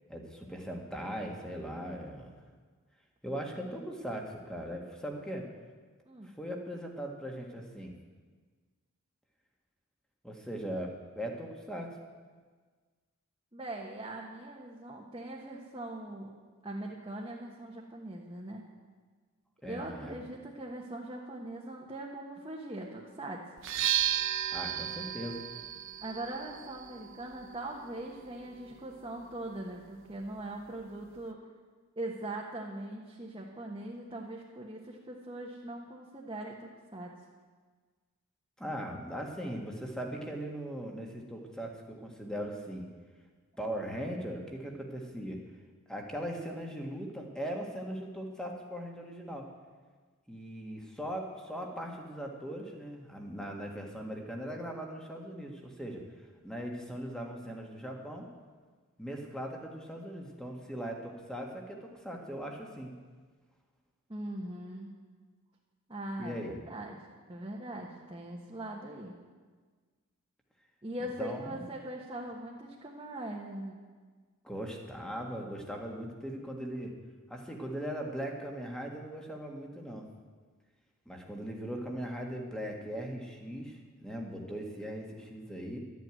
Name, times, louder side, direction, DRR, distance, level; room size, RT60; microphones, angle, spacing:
voice 1, 0.1-2.3 3.2-5.5 6.2-7.9 10.2-12.0 19.6-20.2 24.5-25.4 38.6-42.9 43.6-45.4 45.9-49.5 50.3-56.0 56.4-58.3 59.0-62.9 66.2-66.6 71.2-71.6 74.4-77.0 77.3-80.1 81.1-85.8, equal, 5° left, 1 dB, 1.8 m, -39 dB
voice 2, 13.5-16.3 16.6-18.7 19.7-23.4 26.0-31.4 32.0-37.1 64.1-64.9 65.9-67.0 67.3-69.2 70.8-73.8, right 1 dB, 20° right, -3 dB, 1.4 m, -41 dB
sound 1, 23.6-31.3, right 11 dB, 60° right, 0.6 m, -36 dB
13.0 x 9.3 x 9.1 m, 1.5 s
head